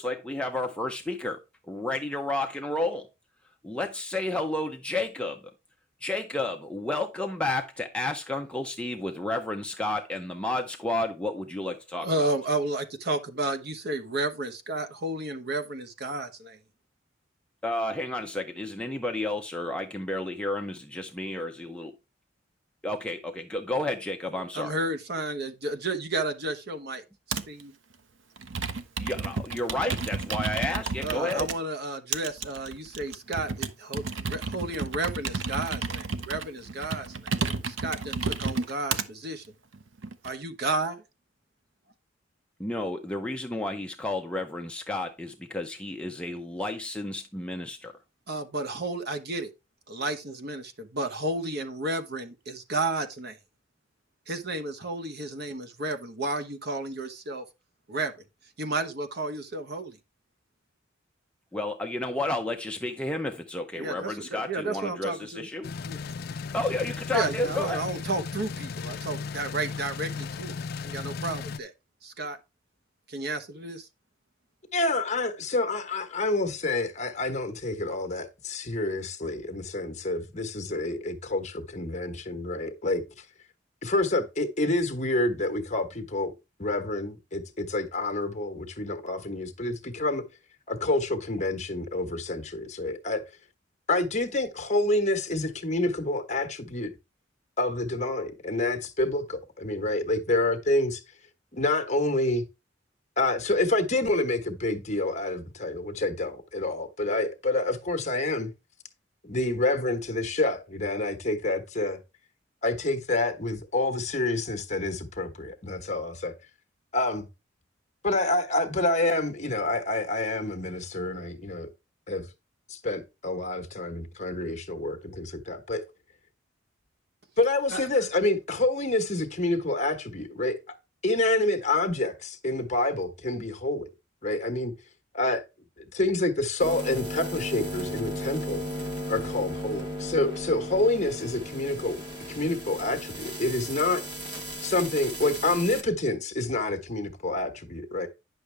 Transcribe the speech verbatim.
like we have our first speaker ready to rock and roll. Let's say hello to Jacob. Jacob, welcome back to Ask Uncle Steve with Reverend Scott and the Mod Squad. What would you like to talk about? Um, I would like to talk about, you say Reverend Scott, holy and reverend is God's name. Uh, hang on a second. Is it anybody else, or I can barely hear him? Is it just me, or is he a little... Okay, okay, go, go ahead, Jacob. I'm sorry. I heard fine. You got to adjust your mic, Steve. Yeah, you're right. That's why I asked. Yeah, go uh, ahead. I want to uh, address, uh, you say Scott, is holy and reverend is God's name. Reverend is God's name. Scott just took on God's position. Are you God? No, the reason why he's called Reverend Scott is because he is a licensed minister. Uh, but holy, I get it, a licensed minister. But holy and reverend is God's name. His name is holy. His name is reverend. Why are you calling yourself reverend? You might as well call yourself holy. Well, uh, you know what? I'll let you speak to him if it's okay. Yeah, Reverend Scott, yeah, do you want to address this to. issue? Oh, yeah, you can talk. Yeah, yeah, go I, I don't talk through people. I talk direct, directly to them. I ain't got no problem with that. Scott, can you answer to this? Yeah, I, so I, I, I will say I, I don't take it all that seriously in the sense of this is a, a cultural convention, right? Like, first up, it, it is weird that we call people reverend. It's it's like honorable, which we don't often use, but it's become a cultural convention over centuries, right? I I do think holiness is a communicable attribute of the divine, and that's biblical. I mean, right? Like there are things not only uh, so if I did want to make a big deal out of the title, which I don't at all, but I but uh, of course I am the reverend to the show, you know, and I take that uh, I take that with all the seriousness that is appropriate. That's all I'll say. Um, but I, I, I, but I am, you know, I, I, I am a minister, and I, you know, have spent a lot of time in congregational work and things like that. But, but I will say this: I mean, holiness is a communicable attribute, right? Inanimate objects in the Bible can be holy, right? I mean, uh, things like the salt and pepper shakers in the temple are called holy. So, so holiness is a communicable, communicable attribute. It is not something like omnipotence is not a communicable attribute, right?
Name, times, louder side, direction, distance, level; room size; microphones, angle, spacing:
voice 1, 0.0-1.4 1.7-3.1 3.6-5.5 6.0-12.3 17.6-21.9 22.8-24.8 29.0-31.5 42.6-47.9 61.5-65.7 66.5-67.9, left 2 dB, 5° left, 0.6 m, -31 dB
voice 2, 12.0-16.6 24.5-27.0 27.3-27.7 31.0-37.3 37.6-39.4 40.2-41.0 48.3-49.5 49.9-53.4 54.3-57.4 57.9-58.1 58.6-60.0 63.8-65.5 65.9-66.0 67.1-71.7 72.0-72.4 73.1-73.9 127.7-127.8, right 2 dB, 60° right, 1.1 m, -32 dB
Computer keyboard, 27.3-27.6 28.4-31.6 32.1-39.1 39.7-40.3, right 4 dB, 85° right, 0.8 m, -32 dB
sound 1, 65.6-71.6, left 5 dB, 55° left, 0.4 m, -36 dB
voice 3, 74.7-83.0 83.8-86.3 86.6-90.2 90.7-93.2 93.9-96.9 97.6-101.0 101.5-102.4 103.2-108.5 109.2-112.0 112.6-116.3 116.9-117.3 118.0-121.7 122.1-122.3 122.7-125.8 127.4-130.8 131.0-133.9 134.2-134.7 135.1-135.4 135.8-138.6 139.1-142.0 142.3-144.0 144.6-148.1, left 2 dB, 40° left, 1.2 m, -28 dB
sound 2, 136.6-145.8, equal, 25° right, 1.3 m, -36 dB
10.0 x 6.3 x 3.4 m
head